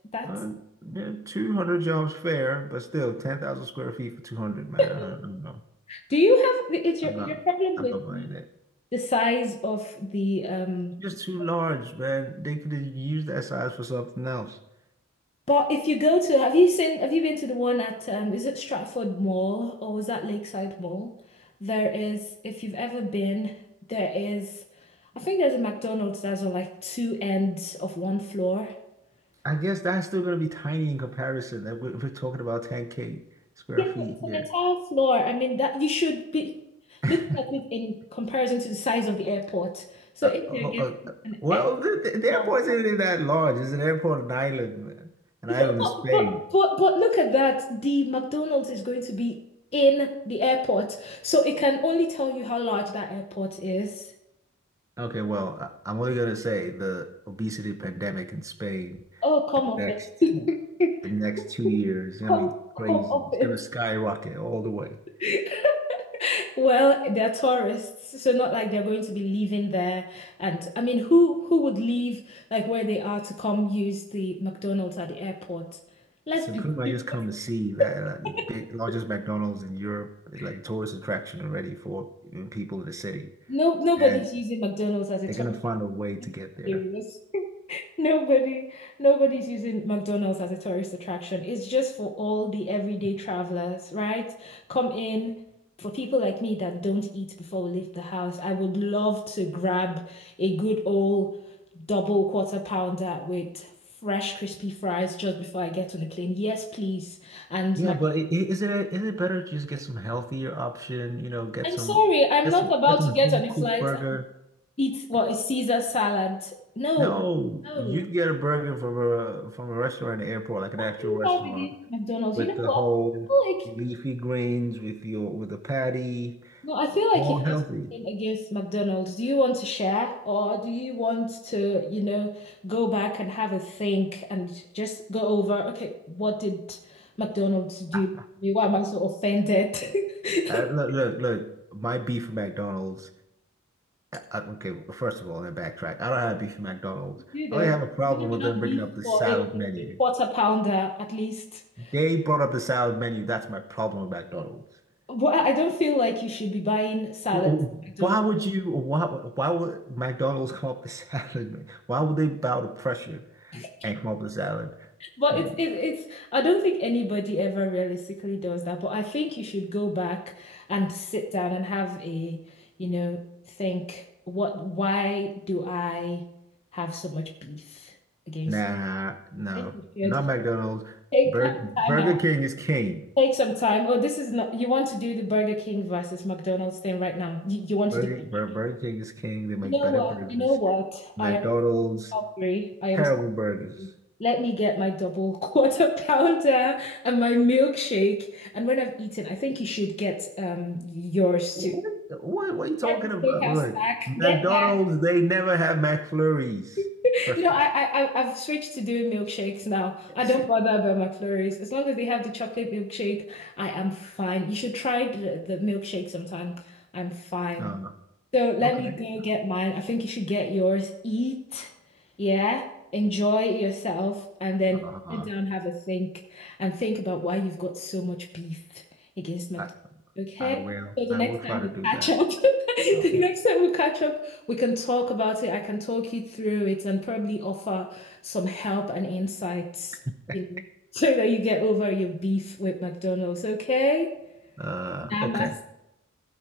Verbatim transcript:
That's Uh, yeah, two hundred jobs fair, but still ten thousand square feet for two hundred, man. I don't know. Do you have it's your I'm your not, problem I'm with not buying the it. the size of the um Just too large, man. They could have used that size for something else. but if you go to have you seen have you been to the one at um is it Stratford Mall or was that Lakeside Mall? There is if you've ever been, there is I think there's a McDonald's that's on like two ends of one floor. I guess that's still gonna be tiny in comparison. That we're, we're talking about ten k square Yeah, feet it's an here. entire floor. I mean that you should be looking at it in comparison to the size of the airport. So Uh, if uh, you're uh, uh, getting an well, the, the, the airport isn't even that large. It's an airport on an island, man. An Yeah, island in but, Spain. but but but look at that. The McDonald's is going to be in the airport, so it can only tell you how large that airport is. Okay, well, I- I'm only gonna say the obesity pandemic in Spain Oh, come the off next it. the next two years is gonna be Come, come crazy. off It's gonna it. skyrocket all the way. Well, they're tourists, so not like they're going to be leaving there. And I mean, who who would leave like where they are to come use the McDonald's at the airport? Let's So be people might just come to see that uh, big, largest McDonald's in Europe, it's like tourist attraction already for you know, people in the city, no and nobody's using McDonald's as a they're gonna tourist find a way to get there. experience. Nobody, nobody's using McDonald's as a tourist attraction. It's just for all the everyday travelers, right? Come in. For people like me that don't eat before we leave the house, I would love to grab a good old double quarter pounder with fresh crispy fries just before I get on the plane. Yes, please. And Yeah, my but i- i- is it is it better to just get some healthier option? You know, get I'm some sorry, I'm get not some get about to some get on home a cooked flight and burger. eat what is Caesar salad. No, No, you no. can get a burger from a from a restaurant in the airport, like an actual I'll be restaurant, getting McDonald's. You with know the what? I whole feel like leafy greens, with your with a patty, no, I feel like all you have healthy. something against McDonald's. Do you want to share, or do you want to, you know, go back and have a think and just go over, okay, what did McDonald's do? Why am I so offended? Uh, look, look, look. My beef with McDonald's. I, I- okay, well, first of all, let me backtrack. I don't have beef with McDonald's. You I only know, have a you problem with them have bringing up beef the for a, salad a menu. quarter pounder at least. They brought up the salad menu. That's my problem with McDonald's. But I don't feel like you should be buying salads at Why McDonald's. would you? Why, why would McDonald's come up with salad menu? Why would they bow to pressure and come up with salad? But it's it, it's I don't think anybody ever realistically does that. But I think you should go back and sit down and have a, you know, think what why do I have so much beef against Nah, it? no, You not should McDonald's. take that Bur time Burger out. King is king. Take some time. Oh, this is not you want to do the Burger King versus McDonald's thing right now. You, you want to do Burger, it. Bur Burger King is king. They You make know better what? You know burgers. what? I am McDonald's, sorry. I am terrible burgers. let me get my double quarter pounder and my milkshake. And when I've eaten, I think you should get um yours too. What? What, what are you Get talking the about? steakhouse Look, stack. Get that. McDonald's, they never have McFlurries. You First know, of I, all, I I- I've switched to doing milkshakes now. I don't bother about McFlurries. As long as they have the chocolate milkshake, I am fine. You should try the, the milkshake sometime. I'm fine. uh, So let me okay. go get mine. I think you should get yours. Eat, yeah, enjoy yourself, and then sit Uh, down, have a think, and think about why you've got so much beef against I, McDonald's. I Okay? will. So the I will next try time to we do catch that. up, the Okay. next time we catch up, we can talk about it. I can talk you through it and probably offer some help and insights, you know, so that you get over your beef with McDonald's. Okay? Uh, okay. Namaste.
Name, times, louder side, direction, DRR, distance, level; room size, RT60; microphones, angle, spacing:
voice 1, 0.2-5.6 7.0-7.4 7.8-8.5 11.0-14.6 29.4-33.2 33.7-34.5 37.0-37.4 40.2-41.1 41.4-45.1 45.4-46.4 55.0-59.2 59.8-59.9 61.0-62.5 62.8-63.1 63.4-65.0 76.5-83.3 84.0-84.2 85.3-86.8 107.7-112.0 112.4-112.5 113.0-114.2 117.0-121.7 122.4-123.3 123.8-126.6 127.2-127.9 137.9-138.2 140.5-143.1 144.1-150.0 151.8-154.6 157.3-157.7 158.0-164.9 165.3-165.4 178.5-179.8 180.0-181.0 181.3-181.6 181.9-183.1 187.9-190.5 191.2-192.1 192.9-193.9 201.6-203.8 204.1-206.8 207.3-207.4 210.2-210.3 217.6-217.9 218.6-219.3 224.8-225.3 229.6-229.7 230.4-232.1 232.9-233.2 240.3-240.4 244.6-245.7, right 1 dB, 15° right, 9 dB, 0.7 m, -29 dB
voice 2, 5.9-8.3 8.9-11.0 15.5-21.1 21.6-23.6 23.9-24.5 25.2-28.7 33.8-36.5 37.1-40.8 41.2-41.6 42.3-42.5 45.6-46.3 46.5-49.3 49.7-54.1 59.2-61.1 62.3-62.5 62.8-63.5 65.2-75.7 76.3-76.6 78.4-78.5 80.4-80.5 83.5-85.4 86.7-95.4 95.8-101.3 101.8-103.7 104.0-107.9 111.6-114.0 114.8-117.2 117.6-118.0 120.8-122.8 123.3-123.6 126.6-127.5 127.9-138.1 138.4-140.6 147.3-147.7 148.2-149.4 150.0-151.9 155.1-157.5 158.0-158.2 163.5-163.7 165.2-172.4 172.8-173.2 173.6-176.3 176.7-177.9 178.3-178.6 179.6-179.7 180.0-180.2 181.1-182.1 183.2-188.1 189.6-191.4 192.1-193.1 193.8-193.9 194.2-201.7 202.8-203.0 203.2-204.7 207.0-217.7 218.3-221.7 222.2-222.6 222.9-228.6 229.2-229.7 230.2-230.6 231.0-240.0 240.3-240.6 240.9-244.1 245.0-245.7, left 1 dB, 30° left, 4 dB, 0.7 m, -26 dB
16.0 x 6.0 x 4.7 m, 0.87 s
head